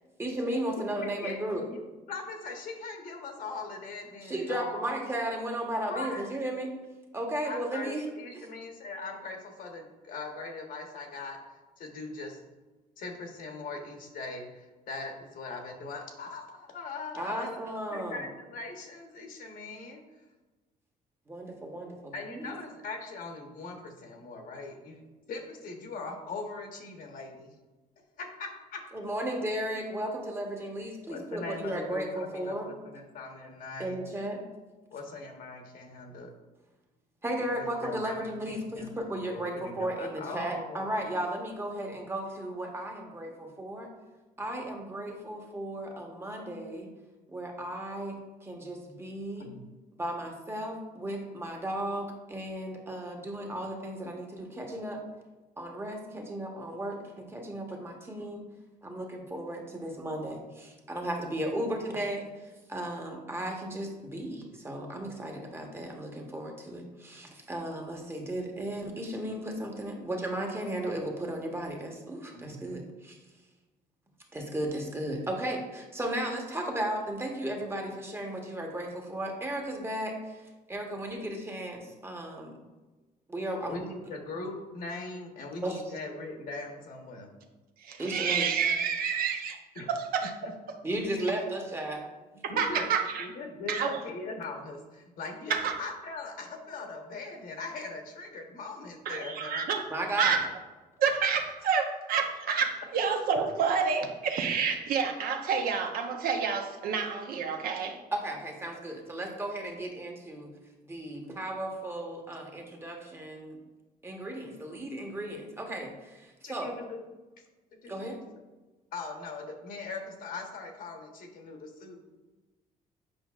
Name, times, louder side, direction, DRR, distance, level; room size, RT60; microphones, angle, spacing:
voice 1, 0.2-1.6 4.2-6.8 7.1-8.1 8.3-8.5 17.2-18.2 21.3-22.5 28.9-32.7 33.8-34.4 37.2-43.9 44.4-46.9 47.3-49.5 50.0-55.0 55.6-58.5 58.8-73.2 74.3-82.5 83.3-83.8 85.6-85.8 88.0-88.5 89.0-89.2 90.8-92.0 99.9-100.4 108.1-110.5 110.8-113.6 114.0-116.7 117.9-118.2, right 1 dB, 15° right, 1 dB, 1.0 m, -35 dB
voice 2, 2.1-4.9 5.9-6.3 7.4-7.9 8.2-11.4 11.8-12.4 13.0-17.6 17.9-20.0 22.1-27.5 28.2-28.8 31.1-34.0 34.9-36.3 37.5-40.8 49.4-49.6 72.3-72.6 83.6-87.3 89.8-89.9 90.4-90.5 92.5-92.9 93.2-99.7 116.4-117.0 117.7-118.1 118.9-122.0, left 3 dB, 60° left, 3 dB, 1.1 m, -40 dB
voice 3, 87.8-89.6 89.9-90.3 92.6-93.2 93.7-94.0 95.5-95.8 99.1-99.8 100.2-100.5 101.0-108.0, right 6 dB, 70° right, 4 dB, 0.8 m, -28 dB
7.9 x 5.2 x 2.4 m, 1.2 s
cardioid pair, 130°, 16 cm